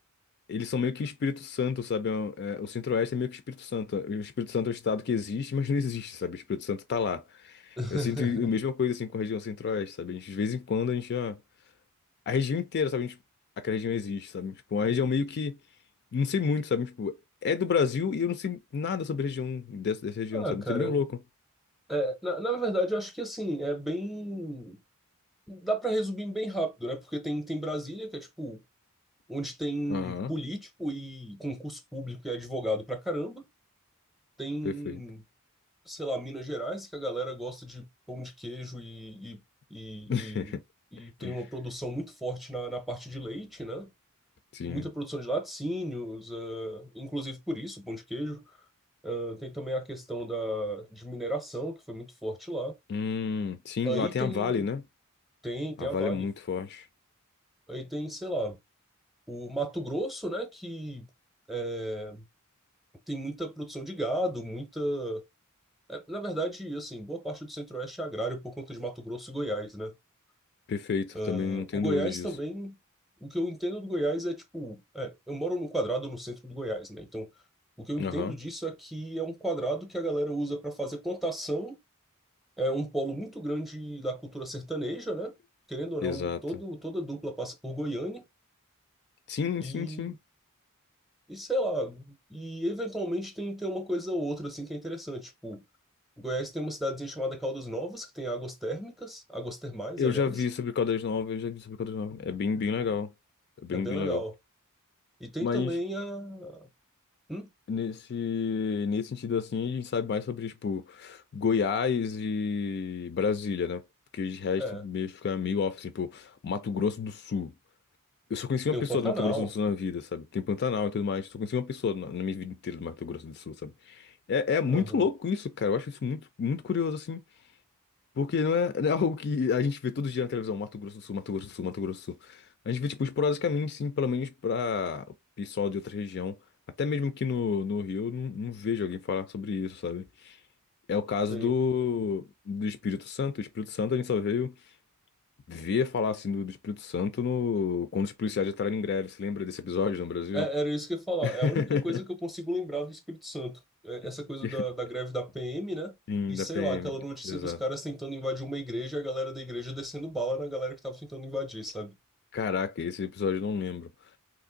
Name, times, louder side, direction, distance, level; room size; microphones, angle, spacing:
voice 1, 0.5-11.4 12.3-13.2 13.6-15.6 16.1-21.2 29.9-30.3 34.7-35.0 40.1-40.6 41.2-41.4 44.5-44.8 52.9-54.8 55.8-56.9 70.7-72.3 78.0-78.3 86.0-86.4 89.3-90.1 100.0-103.1 103.6-104.2 105.4-105.7 107.7-113.8 114.1-117.5 118.3-127.2 128.2-135.1 135.4-136.4 136.8-140.4 140.9-144.5 145.5-150.5 151.2-152.0 154.4-154.6 156.1-156.9 157.2-157.6 162.3-163.9, left 6 dB, 50° left, 0.3 m, -30 dB
voice 2, 7.8-8.5 20.3-21.0 21.9-24.8 25.5-28.6 29.3-33.4 34.4-35.2 35.9-39.4 39.7-40.6 40.9-43.9 44.6-48.4 49.0-52.7 53.8-54.7 55.4-56.3 57.7-58.6 59.3-61.1 61.5-62.2 63.1-65.2 65.9-69.9 71.1-72.8 73.2-77.3 77.8-81.8 82.6-85.3 85.7-88.2 89.6-90.2 91.3-95.6 96.2-100.4 103.7-104.3 105.2-106.7 107.3-107.5 114.6-114.8 118.7-119.5 124.7-125.1 141.3-141.5 150.3-155.9 156.3-162.0, right 1 dB, ahead, 0.6 m, -34 dB
3.0 x 2.5 x 3.8 m
head